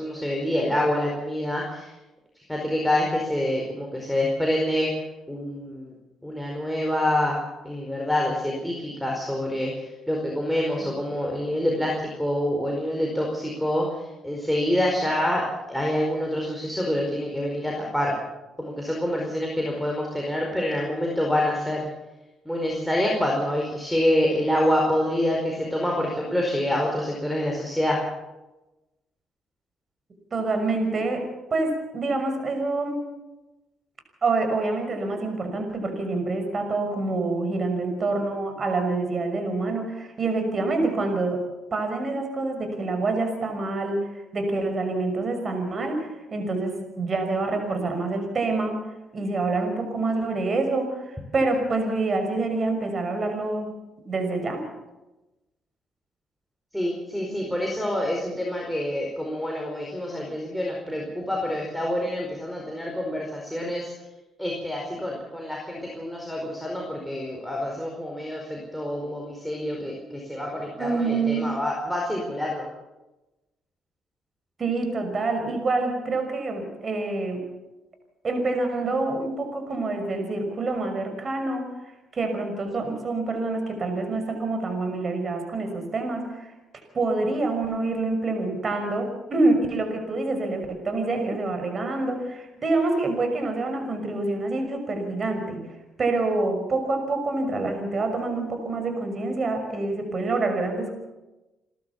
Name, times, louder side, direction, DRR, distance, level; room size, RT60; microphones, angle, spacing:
voice 1, 0.0-1.9 2.5-4.9 5.3-5.9 6.2-7.4 7.6-13.8 14.2-15.4 15.7-18.1 18.6-21.9 22.4-28.0 56.7-63.9 64.4-72.7, left 1 dB, ahead, -2 dB, 4.8 m, -26 dB
voice 2, 30.3-31.2 31.5-33.0 34.2-41.4 41.7-48.8 49.1-53.7 54.0-54.6 70.8-71.5 74.6-77.4 78.2-81.7 82.1-86.5 86.9-95.7 96.0-101.0, right 3 dB, 40° right, 6 dB, 6.0 m, -26 dB
29.0 x 12.5 x 7.1 m, 1.0 s
cardioid pair, 90°, 0 cm